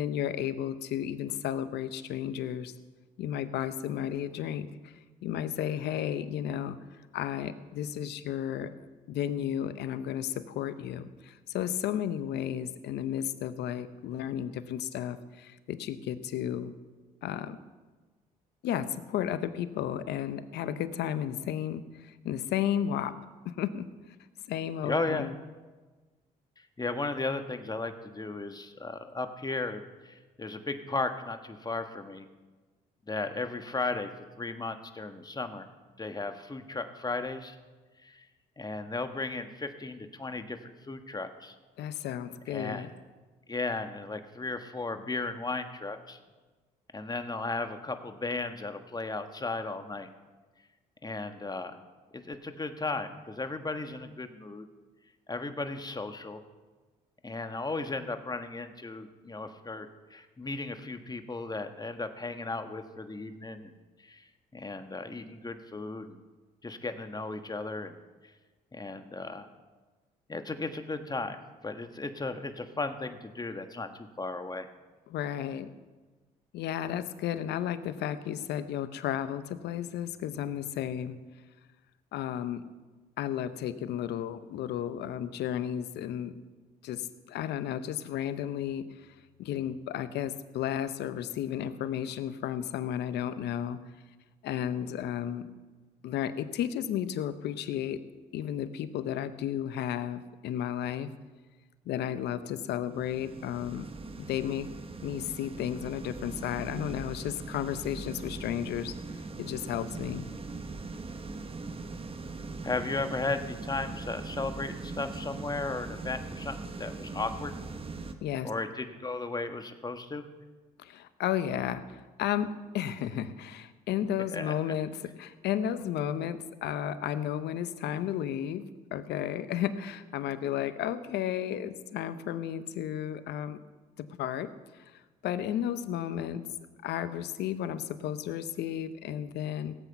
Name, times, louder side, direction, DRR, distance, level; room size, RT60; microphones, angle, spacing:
voice 1, 0.0-2.7 3.2-4.9 5.2-6.8 7.1-8.7 9.1-16.7 17.2-17.6 18.6-23.2 23.4-23.9 24.5-25.3 41.8-42.9 75.1-75.7 76.5-81.2 82.1-82.6 83.2-86.4 86.8-89.1 89.4-93.8 94.4-95.5 96.0-98.0 98.3-101.2 101.9-103.9 104.2-104.7 105.0-110.3 118.2-118.5 120.8-133.6 134.0-136.4 136.8-139.7, left 10 dB, 75° left, 13 dB, 0.8 m, -33 dB
voice 2, 24.8-25.3 26.6-32.3 33.1-35.7 36.0-37.6 38.0-38.2 38.6-41.6 42.5-42.9 43.5-46.2 46.9-50.1 51.0-51.8 52.1-54.7 55.3-56.4 57.2-63.7 64.0-66.2 66.6-68.3 68.7-69.5 70.3-74.7 112.6-117.5 118.4-120.3 124.3-124.5, left 3 dB, 25° left, 8 dB, 1.4 m, -35 dB
sound 1, 102.8-118.1, right 3 dB, 35° right, 1.2 m, -41 dB
17.5 x 8.2 x 5.9 m, 1.3 s
supercardioid pair, 60°, 17 cm